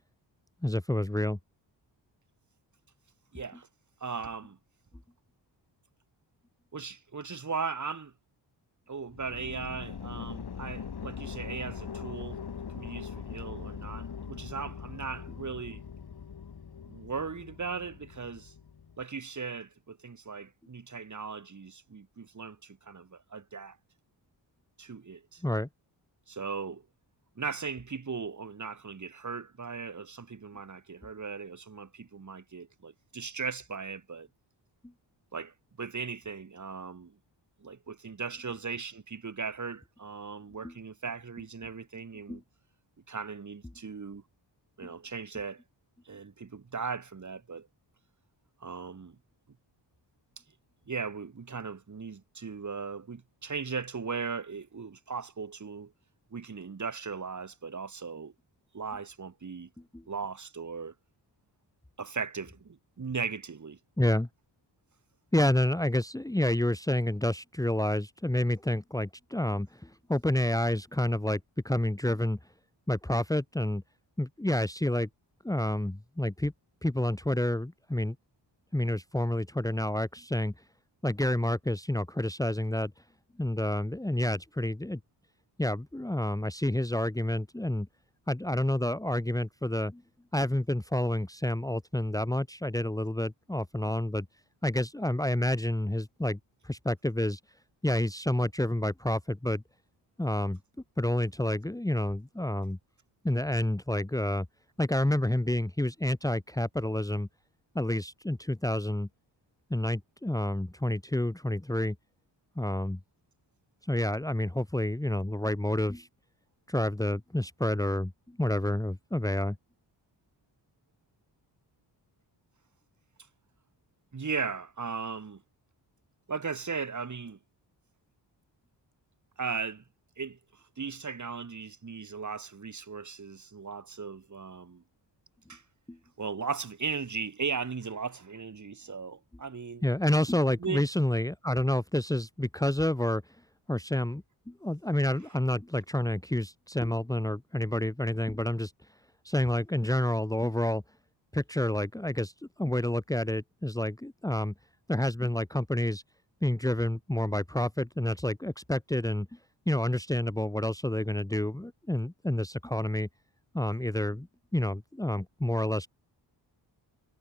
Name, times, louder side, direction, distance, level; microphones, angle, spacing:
voice 1, 0.6-1.4 25.4-25.7 40.6-40.7 42.3-42.4 44.8-44.9 59.9-60.0 64.0-64.3 65.3-72.4 72.9-73.8 74.2-75.1 75.4-76.5 76.8-78.1 78.7-80.5 81.0-82.9 83.4-85.0 85.6-87.9 88.3-90.0 90.3-94.3 94.6-96.4 96.6-97.4 97.8-99.6 100.2-100.6 101.0-102.8 103.2-104.4 104.8-107.3 107.7-109.1 109.7-111.9 112.5-113.0 113.9-116.1 116.7-119.6 135.9-136.0 139.8-143.2 143.7-148.7 149.2-150.8 151.3-152.3 152.6-154.5 154.9-156.0 156.4-159.3 159.6-163.1 163.5-164.3 164.5-165.9, left 1 dB, 10° left, 1.7 m, -29 dB
voice 2, 3.3-3.7 4.0-4.6 6.7-8.1 8.9-12.4 12.7-15.8 16.9-18.5 19.0-23.8 24.8-25.4 26.3-26.8 27.4-34.3 35.3-37.2 37.6-42.4 43.1-44.2 44.8-45.6 46.1-47.7 48.6-49.2 50.9-55.9 56.3-58.3 58.7-59.7 60.1-60.9 62.0-63.8 124.1-125.4 126.3-127.4 129.4-129.8 130.2-130.4 130.8-134.8 135.5-135.6 136.2-139.8 140.6-140.9, right 5 dB, 40° right, 3.0 m, -37 dB
sound 1, 9.1-19.0, left 7 dB, 60° left, 4.7 m, -41 dB
cardioid pair, 90°, 44 cm